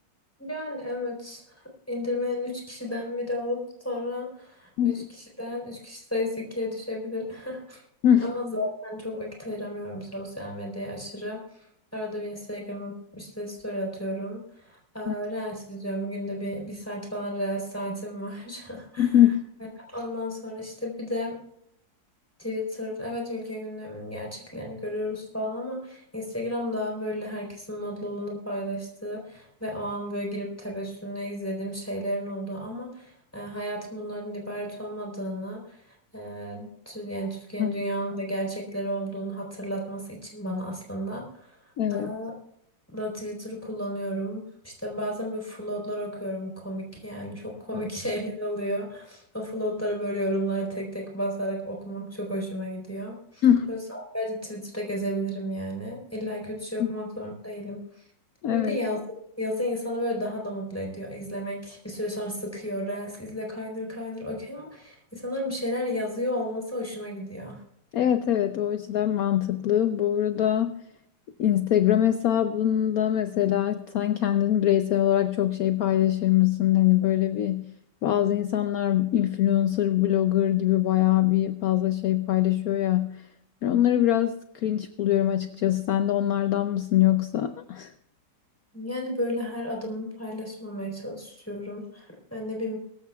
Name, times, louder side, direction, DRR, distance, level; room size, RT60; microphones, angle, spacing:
voice 1, 0.4-1.4 1.9-7.8 8.2-11.7 11.9-19.3 19.9-21.4 22.4-41.6 41.9-42.3 42.9-58.0 58.5-59.0 59.4-67.6 88.7-92.8, equal, 5° left, 0 dB, 3.9 m, -33 dB
voice 2, 19.0-19.4 37.6-37.7 41.8-42.1 47.7-47.8 53.4-53.8 56.8-56.9 58.4-58.8 67.9-70.7 71.4-77.7 78.0-83.2 83.6-87.9, left 11 dB, 65° left, 9 dB, 1.0 m, -23 dB
22.5 x 14.0 x 2.3 m, 0.73 s
omnidirectional pair, 1.9 m